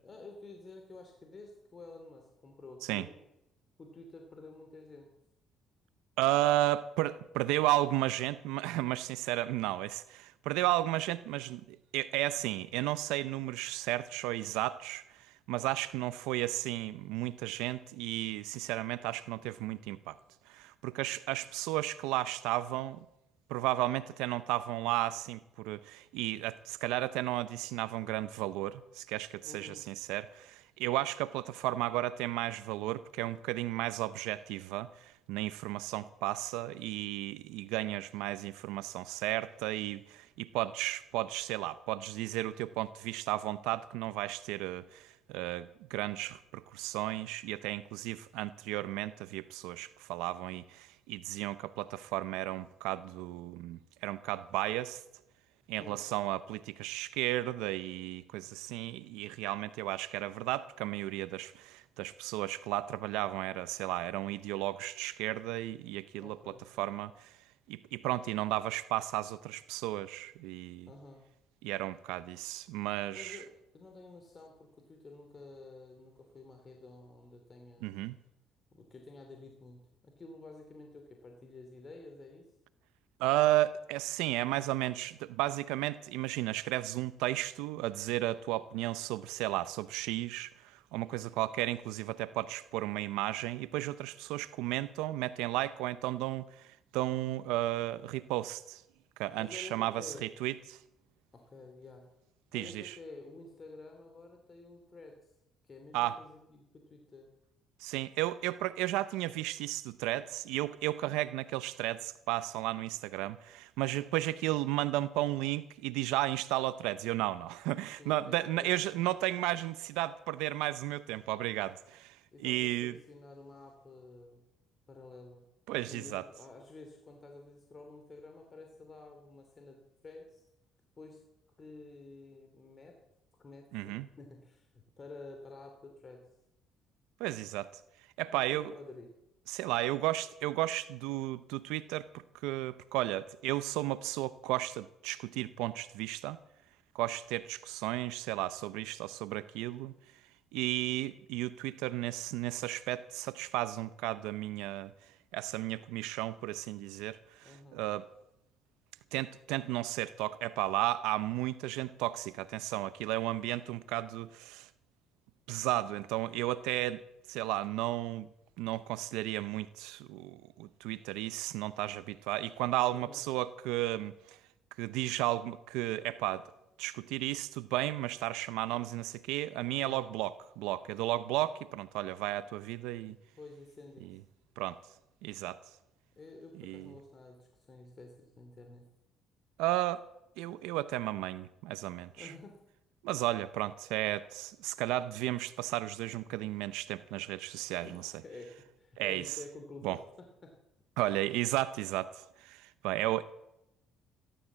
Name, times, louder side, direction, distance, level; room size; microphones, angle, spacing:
voice 1, 0.0-3.2 3.8-5.1 29.4-29.8 55.8-56.1 66.2-66.7 70.9-71.2 73.1-73.5 73.7-77.9 78.7-82.4 99.4-100.3 101.3-102.0 102.5-105.3 105.6-107.3 118.0-119.1 122.3-124.4 124.9-125.4 125.7-130.4 131.0-131.2 131.6-133.0 133.4-134.7 135.0-136.2 138.3-139.1 157.4-157.8 172.9-173.3 179.8-180.1 183.4-184.1 186.2-188.8 192.2-192.6 197.7-198.0 198.2-200.5, left 3 dB, 35° left, 3.0 m, -50 dB
voice 2, 6.2-20.2 20.5-23.0 23.5-55.0 55.7-67.3 67.7-70.9 71.6-73.4 77.8-78.2 83.2-90.5 90.9-98.8 99.2-100.5 102.5-103.0 105.9-106.2 107.8-122.9 125.7-126.2 133.7-134.1 137.2-137.7 138.2-138.7 139.5-146.4 146.9-149.9 150.5-154.9 155.3-158.1 159.1-164.7 165.5-167.0 167.3-168.3 168.6-174.4 174.8-176.4 176.8-183.2 184.0-184.2 184.6-184.8 185.2-185.6 186.6-186.9 189.6-190.0 190.4-192.3 193.0-198.1 199.0-199.3 199.8-200.0 201.0-203.3, right 16 dB, 90° right, 0.6 m, -34 dB
15.5 x 12.5 x 7.5 m
supercardioid pair, 85°, 0 cm